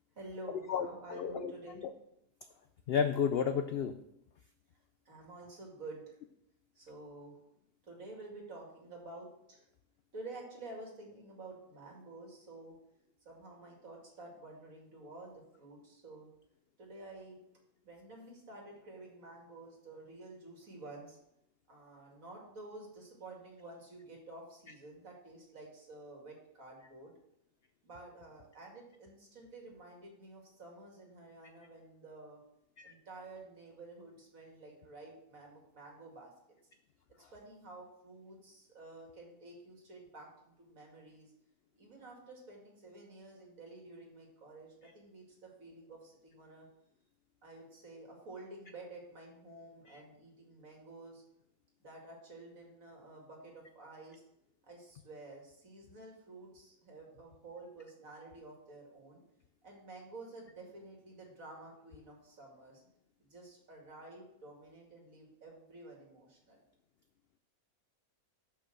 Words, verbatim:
Hello, how are you today? Yeah, I'm good. What about you? I'm also good. So, today we'll be talking about. Today, actually, I was thinking about mangoes. So, somehow my thoughts start wandering to all the fruits. So, today I randomly started craving mangoes, the real juicy ones. Uh, not those disappointing ones you get off season that taste like uh, wet cardboard. But uh, and it instantly reminded me of summers in Haryana when the entire neighborhood smelled like ripe mam- mango baskets. It's funny how fruits uh, can take you straight back into memories. Even after spending seven years in Delhi during my college, nothing beats the feeling of sitting on a, I would say, a folding bed at my home and eating mangoes that are chilled in a, a bucket of ice. I swear, seasonal fruits have a whole personality of their own, and mangoes are definitely the drama queen of summers. Just arrive, dominate, and leave everyone emotional.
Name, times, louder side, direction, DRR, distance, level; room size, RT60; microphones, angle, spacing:
voice 1, 0.2-1.8 5.1-6.2 6.8-7.4 7.8-9.6 10.1-12.8 13.2-16.3 16.8-17.4 17.8-21.2 21.7-27.1 27.8-32.4 32.8-36.3 37.2-41.3 41.7-46.7 47.4-51.2 51.8-54.2 54.6-59.2 59.6-62.8 63.2-66.6, right 2 dB, 65° right, -1 dB, 2.5 m, -51 dB
voice 2, 0.7-1.5 1.8-1.9 2.9-3.9 32.8-32.9 49.9-50.0, left 7 dB, 75° left, 8 dB, 0.5 m, -32 dB
6.7 x 5.6 x 6.1 m, 0.79 s
omnidirectional pair, 1.6 m